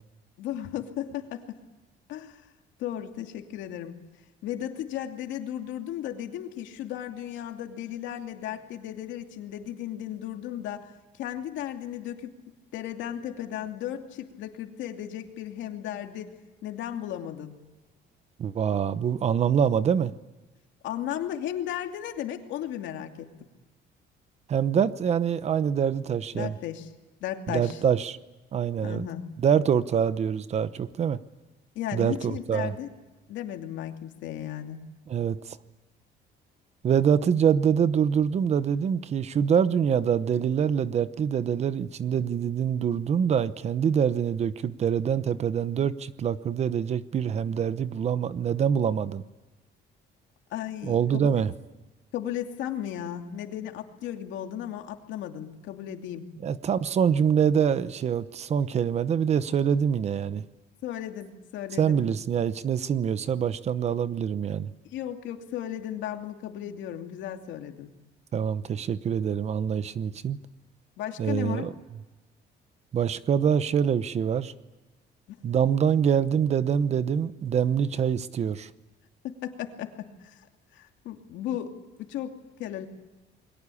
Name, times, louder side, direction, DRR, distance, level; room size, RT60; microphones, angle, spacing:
voice 1, 0.4-1.6 2.1-2.5 2.8-4.0 4.4-10.9 11.1-12.4 12.7-16.3 16.6-17.6 20.8-23.5 26.3-26.9 27.2-27.8 28.8-29.2 31.7-32.9 33.3-34.8 50.5-51.3 52.1-56.3 60.8-62.0 64.9-67.9 71.0-71.6 79.2-80.5 80.7-82.9, left 11 dB, 90° left, 4 dB, 2.7 m, -35 dB
voice 2, 18.4-20.1 24.5-26.5 27.5-28.2 28.5-29.0 29.4-31.2 31.9-32.7 35.1-35.6 36.8-49.2 50.8-51.5 56.4-60.5 61.8-64.7 68.3-70.4 71.2-71.7 72.9-74.5 75.4-78.7, right 8 dB, 35° right, 14 dB, 0.9 m, -25 dB
29.0 x 22.5 x 8.5 m, 1.1 s
cardioid pair, 170°, 19 cm